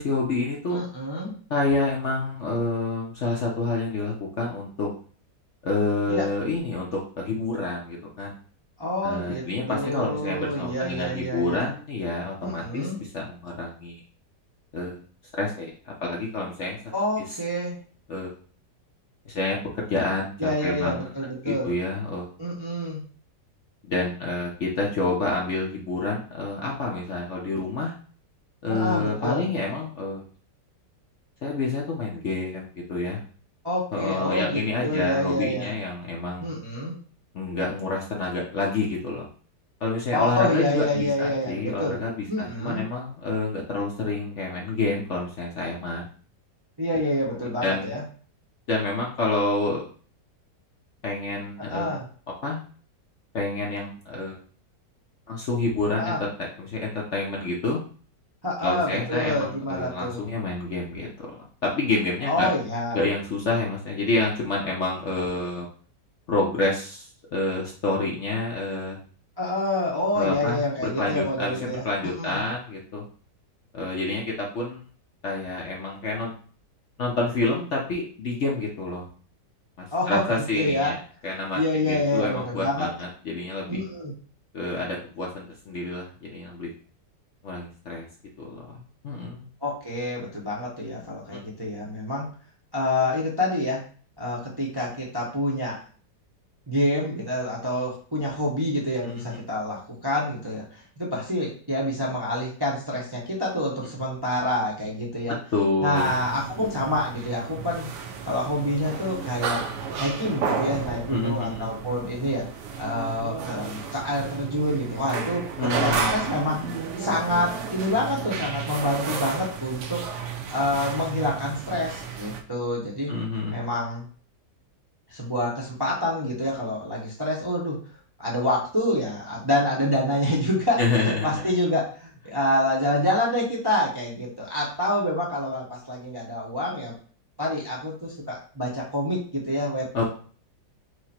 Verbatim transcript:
Si hobi ini tuh kayak emang, mmm, salah satu hal yang dilakukan untuk, Iya. eee, ini, untuk, eee, hiburan gitu kan. Oh Eee, jadinya gitu, pasti kalau misalnya bersama iya iya dengan iya iya. hiburan ya otomatis Mhm. bisa mengurangi, eee, stres ya, apalagi kalau misalnya sehabis, Oke. eee, misalnya pekerjaan Ya ya capek ya, betul banget betul. gitu ya, eee Mhm. dan, eee, kita coba ambil hiburan, eee, apa misalnya kalau di rumah, Heeh, eee, betul. paling ya emang, eee, saya biasanya tuh main game gitu ya. Oke, Heeh, oh yang ini gitu, ya aja, ya ya. hobinya yang emang Mhm. enggak nguras tenaga lagi gitu loh. Kalau misalnya Oh, olahraga iya juga iya iya bisa iya iya, sih, betul. olahraga bisa, cuman Mhm. emang, eee, nggak terlalu sering kayak main game kalau misalnya saya mah. Iya iya iya, betul Gitu, banget dan ya. dan memang kalau pengen, eee, Heeh. apa, pengen yang, eee, langsung hiburan Heeh. enterte maksudnya entertainment gitu, kalau Heeh, saya saya betul, emang, gimana eee, tuh? langsungnya main game gitu. Tapi game-game-nya Oh nggak nggak iya. yang susah ya Mas ya, jadi yang cuman emang, eee, progres, eee, story-nya, eee Heeh, oh eee, iya apa, iya iya, kayak gitu ya berkelanjut modelnya harusnya ya, mhm. berkelanjutan gitu, eee, jadinya kita pun kayak emang kayak non nonton film tapi di game gitu loh, Mas, Oh kerasa gitu sih ya, ininya, kayak iya namatin iya game iya, tuh emang bener puas banget, banget, jadinya lebih, mhm. eee, ada kepuasan tersendirilah jadinya lebih mengurangi stres gitu loh, mhm. Oke, betul banget tuh ya kalau kayak Mhm. gitu ya. Memang, eee, itu tadi ya, eee, ketika kita punya game kita atau punya hobi gitu yang Mhm bisa mhm. kita lakukan gitu ya, itu pasti ya bisa mengalihkan stresnya kita tuh untuk Mhm. sementara kayak gitu ya. Betul. Nah aku pun sama gitu ya, aku kan kalau hobinya tuh kayak hiking gitu ya, naik Mhm gunung mhm. ataupun ini ya, eee, mmm, ke air terjun gitu, wah itu menguras stres Mhm. memang sangat ini banget tuh, sangat membantu banget untuk, eee, menghilangkan stres gitu. Jadi Mhm mhm. memang sebuah kesempatan gitu ya kalau lagi stres, waduh ada waktu ya dan ada dananya juga, pasti juga, eee, jalan-jalan deh kita kayak gitu. Atau memang kalau pas lagi nggak ada uang ya tadi, aku tuh suka baca komik gitu ya, web Oh.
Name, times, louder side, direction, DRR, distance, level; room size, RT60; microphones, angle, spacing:
voice 1, 0.0-0.8 1.5-4.9 5.6-8.3 9.0-14.0 14.7-15.0 15.4-16.8 17.2-17.4 18.1-18.3 19.2-21.1 21.4-22.3 23.8-27.9 28.6-30.2 31.4-33.2 33.9-36.5 37.3-39.2 39.8-46.1 47.6-47.9 48.7-49.8 51.0-51.9 52.4-52.6 53.3-54.4 55.3-56.3 56.6-57.8 58.6-61.3 61.6-62.5 62.9-65.7 66.3-69.0 70.1-73.1 73.7-74.8 75.2-76.3 77.0-79.1 79.8-81.0 81.2-83.8 84.5-86.7 87.4-88.1 88.4-89.4 91.3-91.4 99.0-99.3 105.3-106.1 111.1-111.7 115.6-116.1 123.1-123.6 130.8-131.4 139.9-140.0, left 3 dB, 55° left, -2 dB, 0.9 m, -28 dB
voice 2, 0.7-1.3 6.1-6.2 8.8-11.7 12.4-13.0 16.9-17.8 20.4-21.7 22.4-23.0 28.7-29.5 33.6-35.7 36.4-36.9 40.1-42.0 42.3-42.8 46.8-48.0 51.7-52.0 56.0-56.2 58.4-60.2 62.2-63.0 69.4-72.4 79.9-80.2 80.5-80.9 81.5-82.9 83.7-84.1 89.6-92.3 92.7-93.8 94.2-95.8 96.7-105.4 105.8-107.9 108.3-109.7 110.0-112.5 112.8-116.6 117.0-120.0 120.5-123.1 123.5-124.1 125.1-127.8 128.2-136.9 137.4-140.0, left 1 dB, 20° right, -4 dB, 0.7 m, -27 dB
sound 1, 105.9-122.4, right 6 dB, 75° right, 1.2 m, -32 dB
4.7 x 2.2 x 4.3 m, 0.42 s
omnidirectional pair, 1.9 m